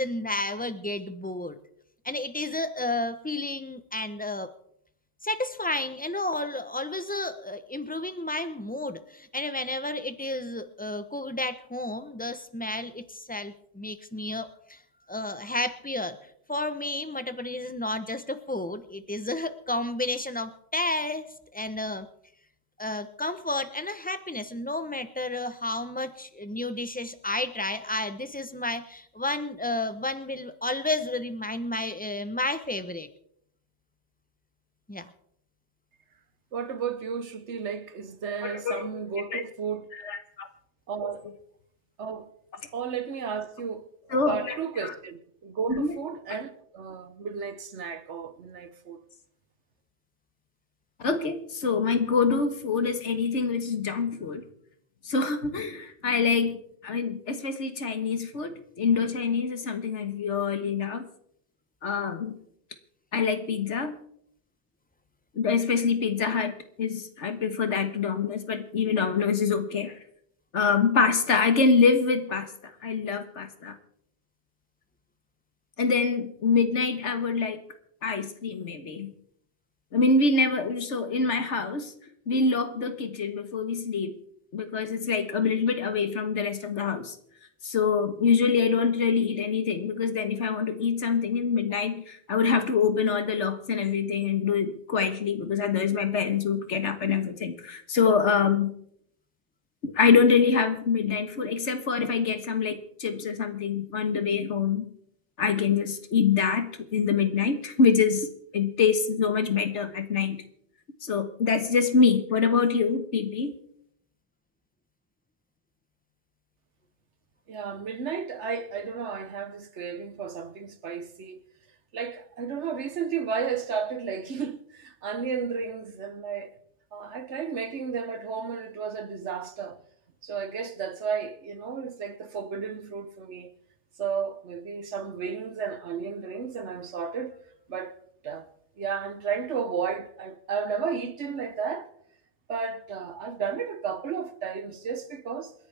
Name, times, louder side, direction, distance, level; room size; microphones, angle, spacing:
voice 1, 0.0-1.6 2.0-4.5 5.2-14.8 15.1-16.2 16.5-21.3 21.5-22.1 22.8-33.1 34.9-35.1, left 2 dB, 10° left, 0.8 m, -32 dB
voice 2, 36.5-39.9 40.9-41.3 42.0-42.3 42.7-49.0 117.5-121.4 121.9-126.6 126.9-129.8 130.2-133.5 134.0-137.4 137.7-137.9 138.2-138.5 138.8-141.9 142.5-145.5, right 6 dB, 75° right, 1.3 m, -33 dB
voice 3, 38.4-38.9 39.3-39.4 40.0-40.5 44.1-44.6 44.8-44.9 45.7-45.9 51.0-54.4 55.1-56.6 56.8-61.0 61.8-62.3 63.1-64.0 65.4-69.9 70.5-72.5 72.8-73.8 75.8-77.6 78.0-79.1 79.9-81.9 82.3-84.2 84.5-87.2 87.6-98.7 99.8-104.9 105.4-108.3 108.5-110.4 111.0-113.5, left 5 dB, 85° left, 1.7 m, -25 dB
27.5 x 10.5 x 3.5 m
omnidirectional pair, 1.2 m